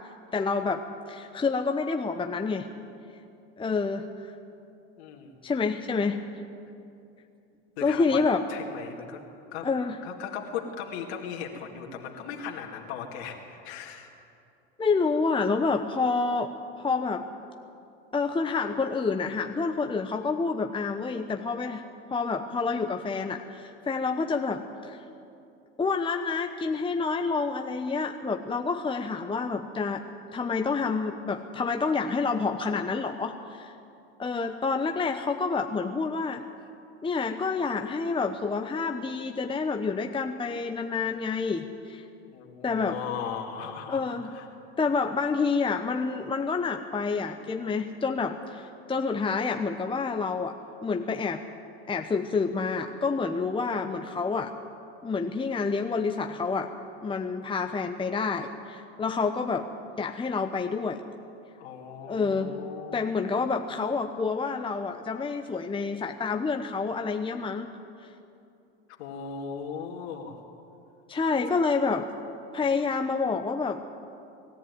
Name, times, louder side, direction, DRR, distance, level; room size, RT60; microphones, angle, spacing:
voice 1, 0.3-2.7 3.6-4.1 5.4-6.2 7.8-8.4 9.6-10.0 14.8-16.5 16.8-17.2 18.1-21.8 22.1-25.0 25.8-30.0 30.3-33.7 34.2-36.4 37.0-42.0 42.6-43.0 43.9-44.3 44.8-50.5 50.8-51.4 51.9-54.5 55.0-56.7 57.0-59.7 60.0-61.0 62.1-62.5 62.9-67.7 68.0-68.1 71.1-72.1 72.5-73.8, left 4 dB, 15° left, 5 dB, 0.9 m, -28 dB
voice 2, 5.0-5.4 7.8-8.2 8.5-9.2 9.5-9.7 10.0-14.1 42.3-44.5 61.6-63.0 69.0-70.4, left 7 dB, 80° left, 0 dB, 2.4 m, -37 dB
21.0 x 14.5 x 9.5 m, 2.7 s
supercardioid pair, 100°, 32 cm